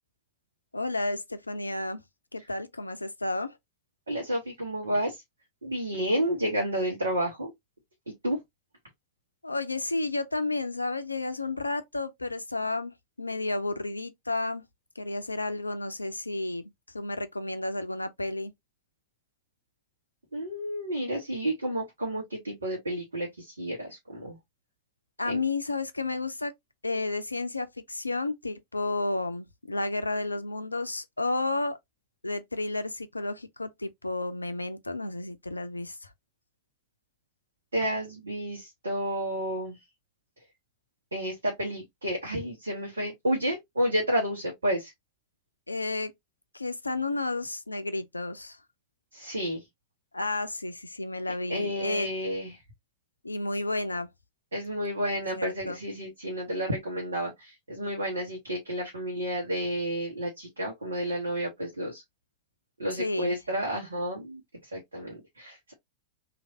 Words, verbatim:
Hola, Estefanía, ¿qué tal? ¿Cómo has estado? Hola Sofi, ¿cómo vas? Bien, llegando del trabajo. ¿Y tú? Oye, sí, yo también, ¿sabes? Llegué hace un rato, pero estaba medio aburridita, quería hacer algo, no sé si tú me recomiendas alguna peli. Mm, mira, sí, como, como qué tipo de película quisieras, como A en... mí, ¿sabes qué me gusta? Eh, de ciencia ficción, tipo La Guerra de los Mundos, o de thriller psicológico, tipo Memento, no sé si te la has visto. ¿Te has visto esta peli que, ay, se me fue? Huye, huye, traduce, pues. Eh, que están unos negritos. Sí, Ah, sí, sí, sí, me la vi. Eh, eh, y muy buena, es muy buena, parece que ¿cierto? sí, sí, sí, no te la recomendaba. Es muy buena, así que, que la familia de la chica o como de la novia, pues los, los Sí, secuestra, ajá, exactamente.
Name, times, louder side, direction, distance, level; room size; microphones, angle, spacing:
voice 1, 0.7-2.0 2.3-3.6 9.4-12.9 13.2-14.6 15.0-16.6 16.9-18.5 25.2-26.5 26.8-31.8 32.2-36.1 45.7-46.1 46.5-48.6 50.1-52.1 53.2-54.1 55.3-55.8 62.9-63.4, left 2 dB, 85° left, 0.4 m, -32 dB
voice 2, 4.1-5.2 5.6-7.5 8.2-8.4 20.3-24.4 25.2-25.4 37.7-39.8 41.1-44.9 49.1-49.6 51.5-52.5 54.5-62.0 62.8-64.4 64.7-65.7, equal, 75° right, 1.0 m, -31 dB
3.1 x 2.6 x 2.6 m
figure-of-eight pair, 90°, 0 cm